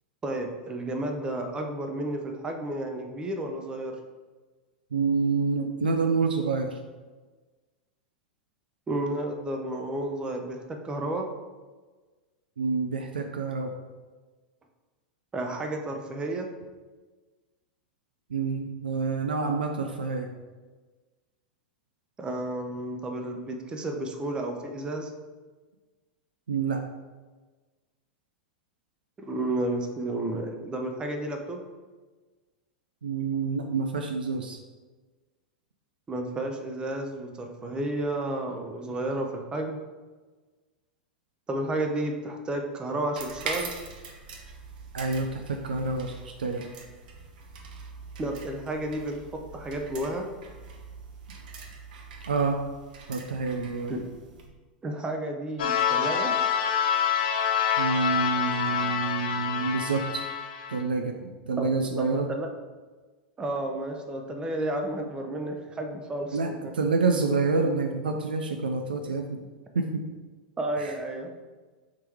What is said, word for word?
طيب الجماد ده أكبر مني في الحجم، يعني كبير ولا صغير؟ مم، نقدر نقول صغير. مم، نقدر نقول صغير. بيحتاج كهرباء؟ مم، بيحتاج كهرباء. آه، حاجة ترفيهية؟ مم، آه، نوعا ما ترفيهية. آم، طب ال- بيتكسر بسهولة أو في إزاز؟ مم، لا. مم، بس- طب الحاجة دي لابتوب؟ مم، لا، ما فيهاش ازاز. ما فيهاش إزاز وترفيهية وصغيرة في الحجم. طب الحاجة دي بتحتاج كهرباء عشان تشتغل؟ ايوه، بتحتاج كهرباء عشان تشتغل. طب الحاجة دي بنحط حاجات جواها؟ اه، حط حاجة جواها. الحاجة دي تلاجة؟ مم، بالظبط. تلاجة طب تلاجة طب ما صغيرة. التلاجة. اه ماشي، طب التلاجة دي يا عم أكبر مني في الحجم خالص. لا، التلاجة الصغيرة اللي بنحط فيها شوكولاتات يا ابني. أيوه أيوه.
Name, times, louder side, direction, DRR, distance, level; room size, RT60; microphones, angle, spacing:
voice 1, 0.2-4.0 8.9-11.3 15.3-16.5 22.2-25.1 29.2-31.6 36.1-39.8 41.5-43.7 48.2-49.2 49.5-50.3 53.9-54.0 54.8-56.3 61.6-62.5 63.4-66.4 70.6-71.3, right 1 dB, 15° right, 3 dB, 0.6 m, -32 dB
voice 2, 4.9-6.8 12.6-13.7 18.3-20.3 26.5-26.8 33.0-34.6 44.9-46.7 52.3-52.6 53.1-53.9 57.8-60.2 60.7-62.3 66.3-69.4 69.7-70.0 70.8-70.9, right 4 dB, 80° right, 3 dB, 0.4 m, -28 dB
sound 1, 43.2-54.5, right 4 dB, 60° right, 0.8 m, -42 dB
sound 2, 55.6-60.8, left 8 dB, 60° left, 0.6 m, -27 dB
3.6 x 2.9 x 4.6 m, 1.3 s
figure-of-eight pair, 95°, 5 cm